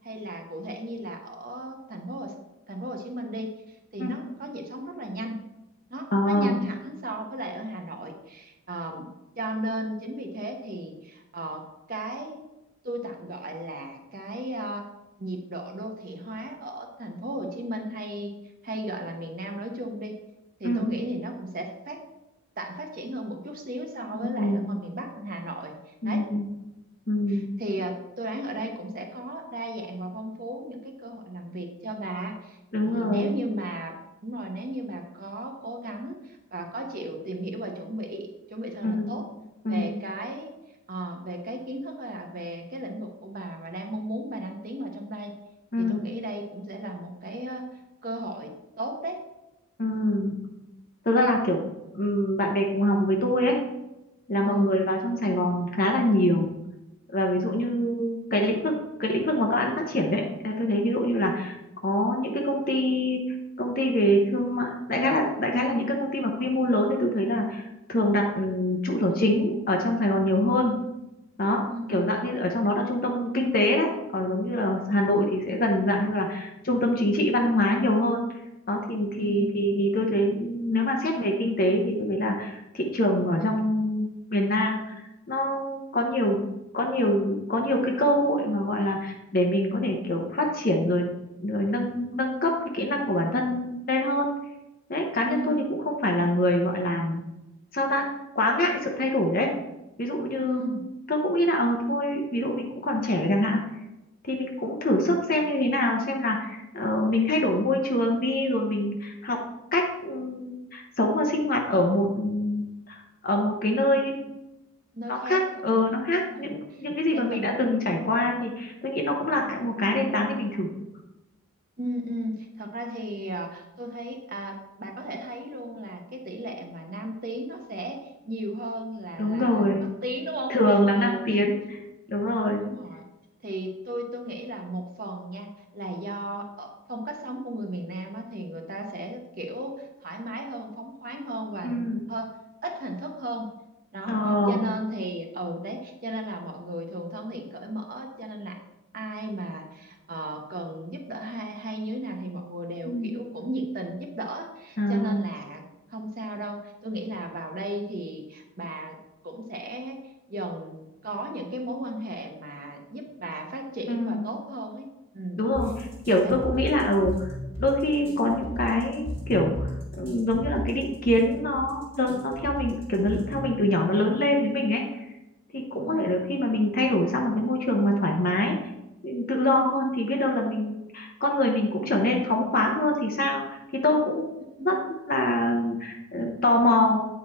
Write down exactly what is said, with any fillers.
hay là cụ thể như là ở thành phố Hồ thành phố Hồ Chí Minh đi, thì nó Ừm. có nhịp sống rất là nhanh, nó Ờ. nó nhanh hẳn so với lại ở Hà Nội. Ờ, cho nên chính vì thế thì, ờ, cái tui tạm gọi là cái, ơ, nhịp độ đô thị hóa ở thành phố Hồ Chí Minh hay hay, gọi là, miền Nam nói chung đi, thì tôi Ừm. nghĩ thì nó cũng sẽ phát tạm phát triển hơn một chút xíu so với lại ở Ừm. ngoài miền Bắc Hà Nội, đấy. Ừm. Ừm. Thì, ờ, tôi đoán ở đây cũng sẽ có đa dạng và phong phú những cái cơ hội làm việc cho bà. Đúng Thì nếu rồi. như mà đúng rồi, nếu như bà có cố gắng và có chịu tìm hiểu và chuẩn bị chuẩn bị thật là Ừm. tốt về Ừm. cái, ờ, về cái kiến thức hay là về cái lĩnh vực của bà và đang mong muốn bà đang tiến vào trong đây, thì tôi Ừm. nghĩ đây cũng sẽ là một cái, ơ, cơ hội tốt đấy. Ừm. Thực ra là, kiểu, ừm, bạn bè cùng học với tôi ấy, là mọi Ừ. người vào trong Sài Gòn khá là nhiều. Và ví dụ như cái lĩnh vực cái lĩnh vực mà các bạn phát triển ấy, là tôi thấy ví dụ như là có những cái công ty công ty về thương mại đại khái là đại khái là những cái công ty mà quy mô lớn thì tôi thấy là thường đặt, ừm, trụ sở chính ở trong Sài Gòn nhiều hơn. Đó, Ừm. kiểu, dạng như ở trong đó là trung tâm kinh tế đấy, còn giống như là Hà Nội thì sẽ gần dạng như là trung tâm chính trị văn hóa nhiều hơn. Đó, thì thì Ừm. thì thì tôi thấy nếu mà xét về kinh tế thì tôi thấy là thị trường ở trong miền Nam nó có nhiều có nhiều có nhiều cái cơ hội mà, gọi là, để mình có thể, kiểu, phát triển rồi rồi nâng nâng cấp cái kỹ năng của bản thân lên hơn. Đấy, cá nhân tôi Ừm. thì cũng không phải là người, gọi là, sao ta, quá ngại sự thay đổi ấy. Ví dụ như Ừm. tôi cũng nghĩ là, ờ, thôi, ví dụ mình cũng còn trẻ chẳng hạn, thì mình cũng thử sức xem như thế nào, xem là, ờ, mình thay đổi môi trường đi, rồi mình học cách, ừm, sống và sinh hoạt ở một, ừm, ở một cái nơi Nơi nó khác, khác, ờ, ờ, nó khác đúng rồi. những những cái gì mà Nhưng mình mà đã từng trải qua thì tôi nghĩ nó cũng là cái một cái nền tảng để mình thử. Ừm, ừm. Thật ra thì, ờ, tôi thấy à, bà có thể thấy luôn là cái tỷ lệ mà nam tiến nó sẽ nhiều hơn là Đúng là rồi, bắc tiến, đúng hông? thường là nam Ừ. tiến, đúng rồi. Đúng rồi. Thì tôi tôi nghĩ là một phần nha, là do, ờ, phong cách sống của người miền Nam á, thì người ta sẽ, kiểu, thoải mái hơn, phóng khoáng hơn và Ừm. hơi ít hình thức hơn. Đó, cho Ờ. nên thì ừ, đấy, cho nên là mọi người thường thân thiện, cởi mở, cho nên là ai mà, ờ, cần giúp đỡ hay hay như thế nào thì mọi người đều, Ừm. kiểu, cũng nhiệt tình giúp đỡ á, Ờ. cho nên là không sao đâu. Tôi nghĩ là vào đây thì bà cũng sẽ dần có những cái mối quan hệ mà giúp bà phát triển và Ừm. tốt hơn ấy. Ừm. Đúng rồi, kiểu, tôi cũng nghĩ là, ừ, đôi khi có những cái, kiểu, ừm, giống như là cái định kiến nó lớn nó theo mình, kiểu, nó theo mình từ nhỏ nó lớn lên với mình ấy, thì cũng có thể Ừm. là khi mà mình thay đổi sang một cái môi trường mà thoải mái, ừm, tự do hơn thì biết đâu là mình con người mình cũng trở nên phóng khoáng hơn thì sao? Thì tôi cũng Ừm. rất là, ờ, tò mò.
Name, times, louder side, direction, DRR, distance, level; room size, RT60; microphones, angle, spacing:
voice 1, 0.0-2.4 2.7-3.5 3.9-5.4 5.9-9.1 9.4-11.6 11.9-12.4 12.8-14.8 15.2-18.4 18.6-20.2 20.6-22.0 22.6-26.2 27.3-32.6 32.8-39.2 39.7-40.5 40.9-45.3 45.8-47.6 48.0-49.2 54.4-54.7 57.5-57.8 71.7-72.2 79.2-79.6 95.2-95.6 100.4-100.9 114.9-115.4 116.3-116.8 117.1-117.6 119.3-119.6 121.8-130.6 130.9-131.5 132.6-133.0 133.4-141.8 142.1-142.3 142.6-143.5 143.9-144.2 144.5-148.6 148.9-155.6 155.9-159.0 159.2-160.0 160.3-164.8 165.1-165.4 166.2-166.3 175.8-176.1 184.6-184.8, right 1 dB, 40° right, 4 dB, 1.0 m, -35 dB
voice 2, 6.1-6.6 20.6-20.9 24.2-24.6 26.0-26.5 27.1-27.5 32.7-33.3 38.8-39.1 39.6-39.9 45.7-46.0 49.8-50.4 51.1-51.6 51.9-53.6 54.3-56.5 57.1-61.5 61.8-63.2 63.6-67.6 67.9-70.8 71.4-71.6 71.9-78.2 78.7-84.9 85.3-86.5 86.7-91.0 91.4-94.3 94.9-97.2 97.7-98.1 98.3-99.5 100.0-103.6 104.3-109.4 109.7-114.3 115.1-120.7 129.2-129.8 130.5-131.8 132.1-132.6 141.6-142.0 144.1-144.6 152.9-153.1 154.8-155.2 163.9-164.2 165.4-167.3 167.6-169.7 170.0-174.8 175.5-178.5 179.0-184.4 184.6-184.7 185.1-187.0, left 1 dB, 40° left, 2 dB, 0.9 m, -25 dB
sound 1, 165.5-173.6, left 1 dB, 10° right, 1.5 m, -34 dB
9.0 x 4.9 x 4.2 m, 0.94 s
head